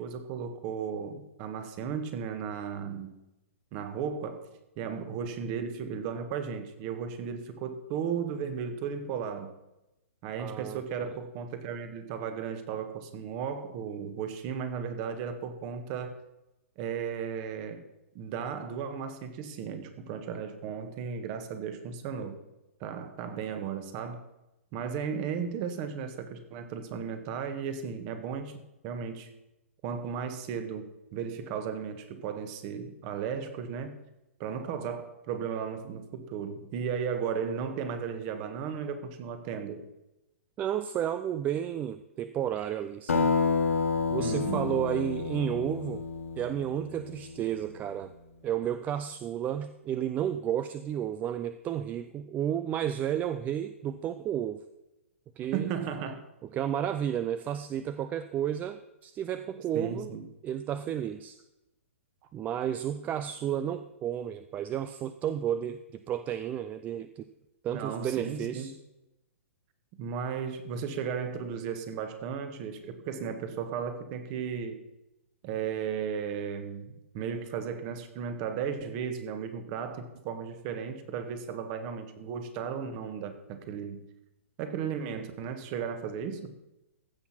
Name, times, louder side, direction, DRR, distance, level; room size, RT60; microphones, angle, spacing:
voice 1, 0.0-3.2 3.7-4.5 4.8-9.5 10.2-16.1 16.8-17.8 18.1-22.4 22.8-24.2 24.7-29.3 29.8-34.0 34.4-39.8 44.2-44.8 55.5-56.2 59.7-60.2 67.7-68.8 70.0-74.8 75.4-84.0 84.6-86.6, right 7 dB, 40° right, 9 dB, 1.5 m, -35 dB
voice 2, 10.4-11.1 40.6-43.3 44.1-46.0 46.4-48.1 48.4-54.6 55.4-55.7 56.5-60.1 60.4-61.4 62.3-67.3 67.6-68.7, right 10 dB, 20° right, 12 dB, 0.4 m, -32 dB
Acoustic guitar, 43.1-47.9, left 4 dB, 80° left, 1.5 m, -30 dB
15.0 x 5.8 x 5.8 m, 0.93 s
hypercardioid pair, 120°, 7 cm